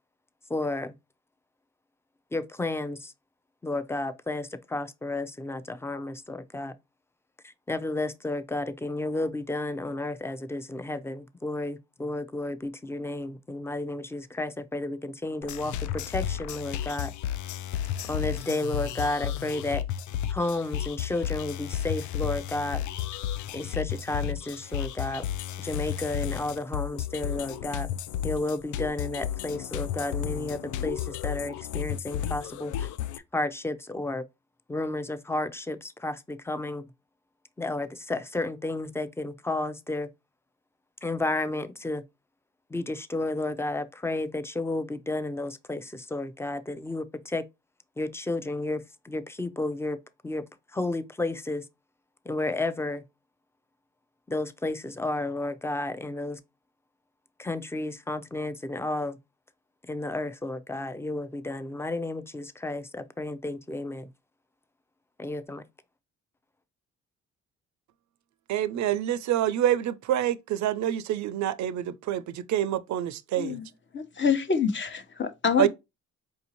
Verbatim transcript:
for your plans, Lord God, plans to prosper us and not to harm us, Lord God. Nevertheless, Lord God, again, your will be done on earth as it is in heaven. Glory, glory, glory be to your name. In the mighty name of Jesus Christ, I pray that we continue to walk in protection, Lord God. On this day, Lord God, I pray that homes and children will be safe, Lord God, in such a time as this, Lord God. Jamaica and all the homes there, Lord God. Your will be done in that place, Lord God, and any other places that are experiencing possible hardships or rumors of hardships possibly coming, that are the certain things that can cause their environment to be destroyed, Lord God. I pray that your will be done in those places, Lord God, that you will protect your children, your your people, your your holy places, and wherever those places are, Lord God, in those countries, continents, and all in the earth, Lord God. Your will be done. In the mighty name of Jesus Christ, I pray and thank you. Amen. And you have the mic. Amen. Listen, are you able to pray? Because I know you said you're not able to pray, but you came up on the stage. Are,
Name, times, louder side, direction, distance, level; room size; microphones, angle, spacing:
voice 1, 0.5-0.9 2.3-3.1 3.6-6.7 7.4-17.1 18.1-19.8 20.3-22.8 23.5-25.3 25.6-27.9 28.2-32.9 33.3-34.2 34.7-36.9 37.6-40.1 41.0-42.0 42.7-47.4 48.0-50.0 50.2-50.4 50.7-51.6 52.3-53.0 54.3-56.4 57.4-59.2 59.9-64.1 65.2-65.6, left 2 dB, 10° left, 0.5 m, -32 dB
sound 1, 15.4-33.2, left 10 dB, 75° left, 0.5 m, -33 dB
voice 2, 68.5-73.6 75.6-75.7, right 11 dB, 70° right, 0.5 m, -27 dB
voice 3, 73.4-73.7 73.9-75.7, left 6 dB, 40° left, 1.0 m, -26 dB
4.8 x 2.7 x 2.9 m
cardioid pair, 90°, 30 cm